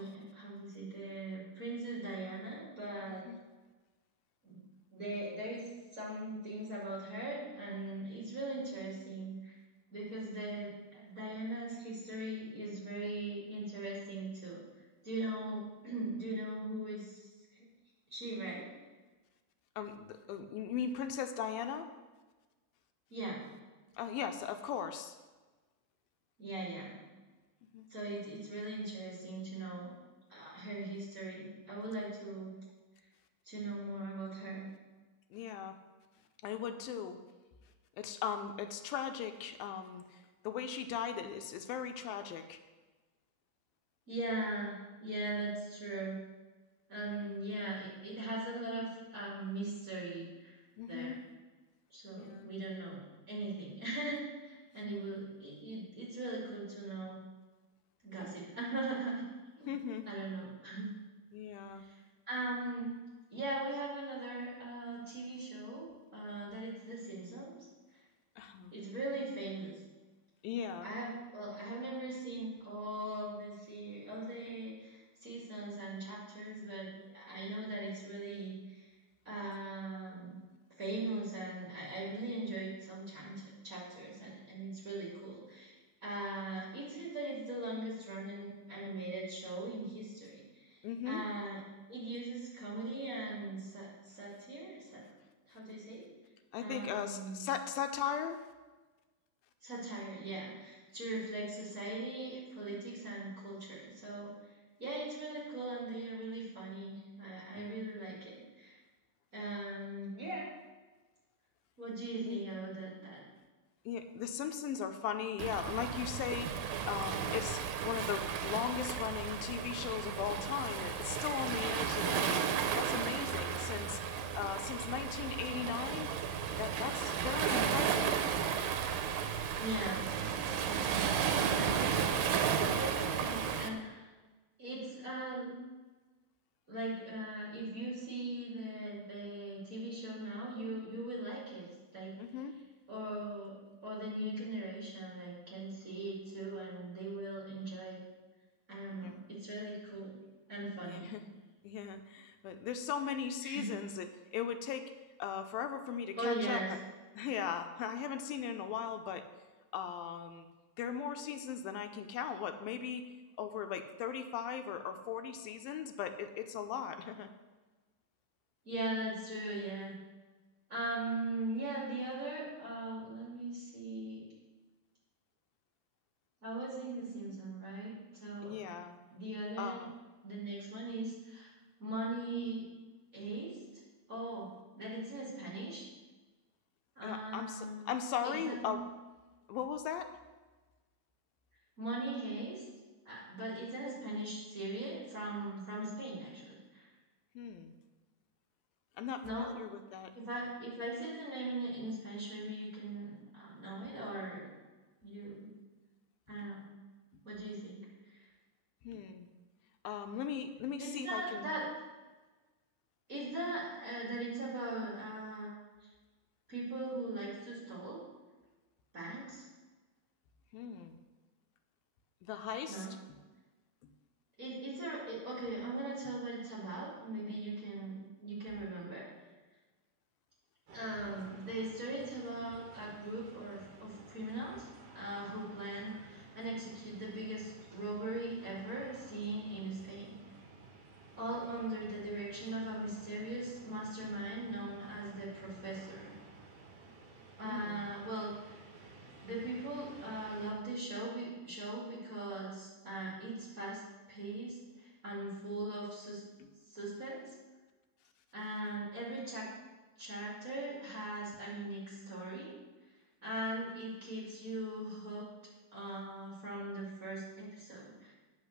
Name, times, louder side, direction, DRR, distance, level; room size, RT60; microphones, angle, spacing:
voice 1, 0.0-3.3 4.4-4.6 4.9-9.6 9.9-14.6 15.0-17.3 17.6-17.7 18.1-18.7 23.1-23.4 26.4-27.0 27.9-29.9 30.3-32.5 33.4-34.7 44.1-46.2 46.9-50.6 50.9-51.2 51.9-57.2 58.0-59.2 59.6-59.8 60.1-60.9 61.7-62.0 62.3-62.9 63.3-67.6 67.9-68.0 68.7-69.8 70.8-78.9 79.2-80.4 80.8-85.8 86.0-91.6 91.9-95.1 95.5-96.1 96.6-97.5 99.6-104.3 104.8-108.8 109.3-110.5 111.8-113.2 129.6-130.1 130.6-134.1 134.6-135.5 136.7-142.2 142.9-143.6 143.8-148.0 148.7-150.2 150.5-151.1 153.4-153.8 156.2-156.7 168.6-169.9 170.7-174.3 176.4-178.6 179.1-179.8 180.2-181.5 181.8-182.7 183.1-183.8 184.1-185.9 187.0-187.9 188.2-188.7 191.8-192.6 193.0-196.9 199.2-199.5 200.1-204.5 205.0-205.5 206.3-206.7 207.2-208.3 210.8-211.7 213.1-215.5 215.8-215.9 216.5-218.0 218.9-219.5 222.7-223.0 224.4-229.1 230.7-234.7 234.9-240.1 241.2-246.1 247.4-248.6 249.2-256.3 256.7-257.3 258.3-259.6 260.0-262.6 263.2-265.3 265.7-268.1, right 2 dB, 25° right, -6 dB, 2.4 m, -40 dB
voice 2, 3.1-3.4 19.8-21.9 24.0-25.2 27.7-27.9 35.3-35.8 36.4-37.2 38.0-42.6 47.0-47.4 50.8-51.2 52.1-52.5 54.9-55.3 58.2-58.3 59.7-60.1 61.3-61.8 68.4-68.7 70.4-70.9 90.8-91.2 96.5-98.5 107.5-107.8 112.3-112.4 113.9-124.0 124.3-126.1 126.6-128.2 142.2-142.6 148.9-149.2 150.8-151.2 151.6-154.1 154.3-154.9 155.2-156.6 157.2-159.2 159.7-160.5 160.8-163.0 163.4-167.3 178.4-179.0 179.6-179.9 187.0-188.8 189.5-190.1 197.4-197.7 199.0-200.1 208.8-209.3 209.8-211.5 220.5-221.0 222.2-222.9 247.4-247.9 256.4-256.5, left 8 dB, 85° left, 8 dB, 2.4 m, -38 dB
Waves surf, 115.4-133.7, right 7 dB, 80° right, 2.3 m, -34 dB
sound 1, 230.7-250.5, right 3 dB, 50° right, 2.0 m, -55 dB
9.9 x 5.6 x 6.6 m, 1.2 s
omnidirectional pair, 4.1 m